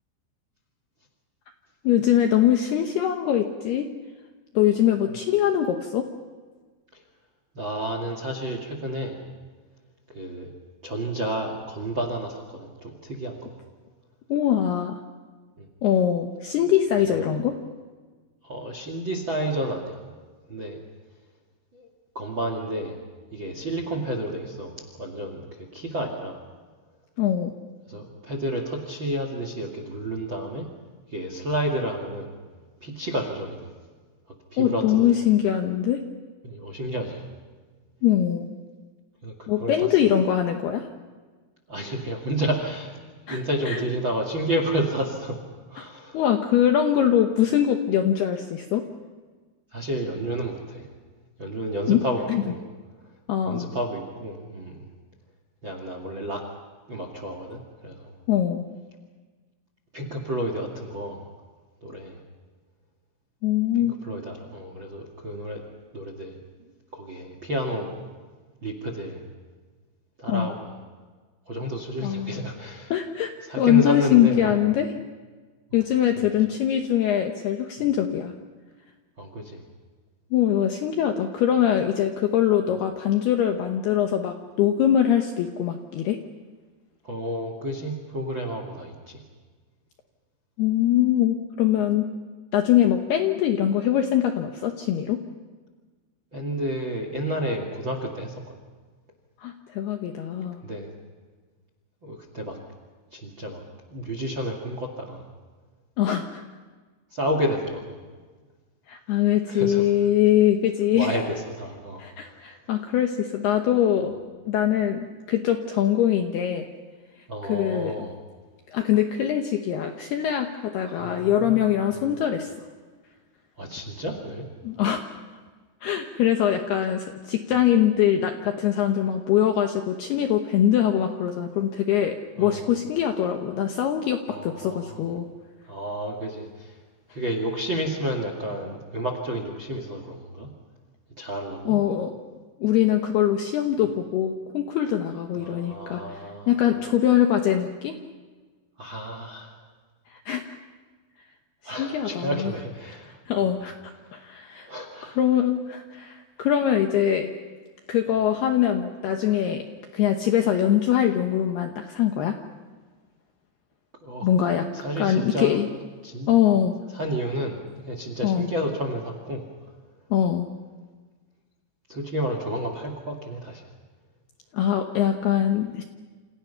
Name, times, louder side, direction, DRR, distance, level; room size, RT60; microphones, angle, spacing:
voice 1, 1.8-3.9 4.5-6.1 14.3-15.0 15.8-17.6 27.2-27.5 34.6-36.0 38.0-38.5 39.5-40.9 43.3-43.4 43.7-43.8 45.8-45.9 46.1-48.8 51.9-52.0 52.3-52.4 53.3-53.7 58.3-58.7 63.4-63.9 70.3-70.5 72.0-72.4 72.9-73.3 73.6-74.9 75.7-78.3 80.3-86.2 90.6-92.1 92.5-95.2 99.4-100.6 106.0-106.4 108.9-111.1 112.0-114.1 114.5-116.7 117.4-117.9 118.7-122.5 124.6-125.0 125.8-135.3 141.7-142.1 142.6-147.9 150.1-150.6 151.6-152.5 153.3-153.7 154.1-154.7 155.2-157.3 157.9-159.6 159.9-162.4 164.2-164.7 165.0-165.7 166.3-166.8 168.2-168.5 170.1-170.5 174.5-175.8, left 10 dB, 75° left, 5 dB, 2.4 m, -22 dB
voice 2, 7.5-9.2 10.1-10.5 10.8-13.5 15.6-15.7 17.0-17.3 18.4-20.0 20.5-20.8 21.7-21.9 22.1-23.0 23.3-26.4 27.9-30.7 31.1-32.3 32.8-33.7 34.5-35.2 36.4-37.2 39.2-39.9 41.7-43.0 43.3-45.4 45.7-46.2 49.7-50.8 51.4-52.6 53.4-54.9 55.6-56.4 56.9-58.2 59.9-61.3 61.8-62.2 63.7-65.6 65.9-68.0 68.6-69.2 70.2-70.8 71.4-72.9 73.4-74.6 76.2-76.3 77.8-77.9 79.2-79.6 87.0-89.2 96.3-98.6 100.6-100.9 102.0-102.6 103.1-103.6 103.9-105.3 107.1-108.0 109.5-109.8 110.9-112.4 117.3-118.1 120.8-122.2 123.6-124.4 132.4-132.6 134.3-135.1 135.6-136.8 137.1-140.5 141.2-141.8 145.4-146.8 148.8-149.6 151.6-153.5 154.6-155.2 164.0-164.3 164.7-165.6 166.0-166.3 166.9-169.5 171.9-173.6, right 1 dB, 45° right, 5 dB, 1.6 m, -31 dB
28.5 x 28.5 x 5.7 m, 1.4 s
omnidirectional pair, 6.0 m